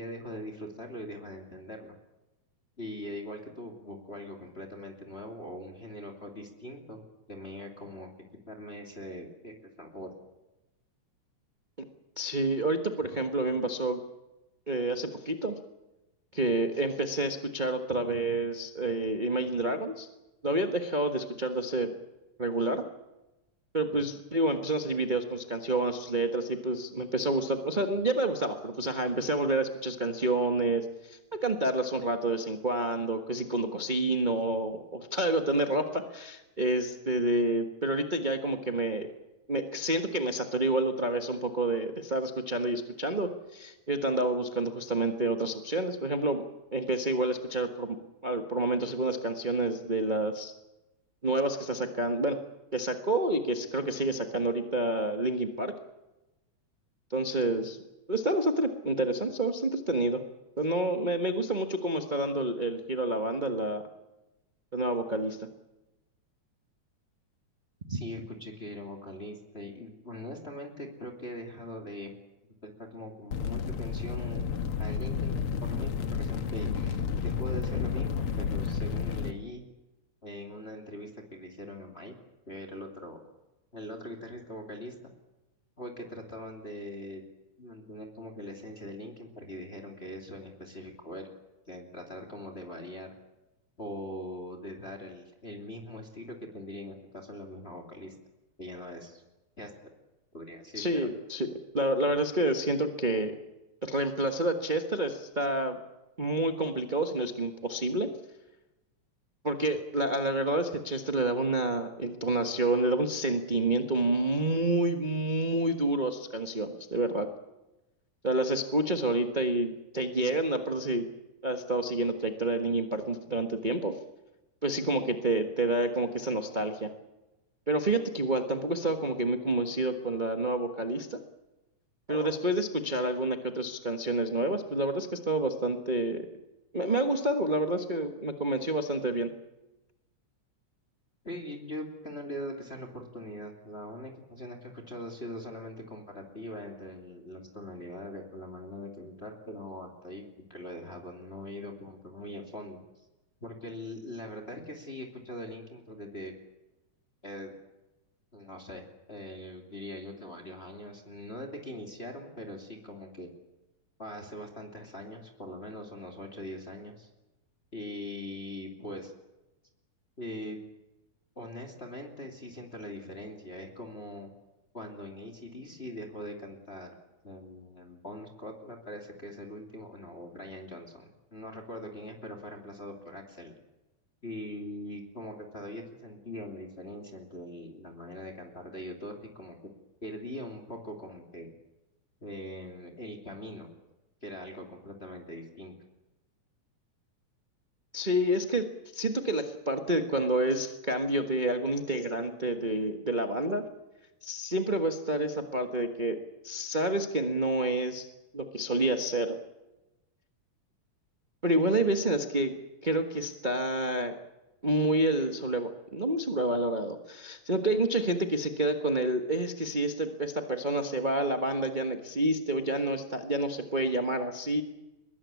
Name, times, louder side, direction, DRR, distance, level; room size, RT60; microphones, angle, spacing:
voice 1, 0.0-2.0 2.8-7.0 7.3-8.1 8.5-10.1 23.9-24.0 67.9-72.1 72.6-74.5 74.8-75.3 75.6-79.6 80.2-82.2 82.5-83.2 83.7-84.9 85.8-87.2 87.6-91.2 91.7-93.1 93.8-98.1 98.6-99.2 99.6-99.7 100.3-101.1 141.2-152.8 153.4-156.3 157.2-157.6 158.3-158.8 159.1-163.3 164.0-167.1 167.7-169.1 170.2-170.6 171.4-174.3 174.7-177.0 177.2-183.5 184.2-189.6 190.0-191.5 192.2-193.7 194.2-195.7, left 1 dB, 20° left, 2 dB, 2.9 m, -42 dB
voice 2, 12.2-14.0 14.7-15.6 16.3-20.1 20.4-21.9 22.4-22.9 23.7-39.1 39.5-46.4 46.7-48.0 48.2-50.5 51.2-52.4 52.7-55.7 57.1-57.8 58.1-60.2 60.6-63.8 64.7-65.5 67.9-68.0 100.7-103.3 103.8-105.8 106.2-108.1 109.4-117.3 118.2-121.0 121.4-123.9 124.6-126.9 127.7-131.2 132.1-136.4 136.7-139.3 197.9-203.7 204.2-206.2 206.4-208.1 208.3-209.4 211.4-212.6 212.8-214.1 214.6-224.6, right 1 dB, 70° right, 4 dB, 0.4 m, -29 dB
sound 1, 73.3-79.3, left 6 dB, 55° left, 1.9 m, -31 dB
23.5 x 21.5 x 8.4 m, 1.0 s
omnidirectional pair, 3.5 m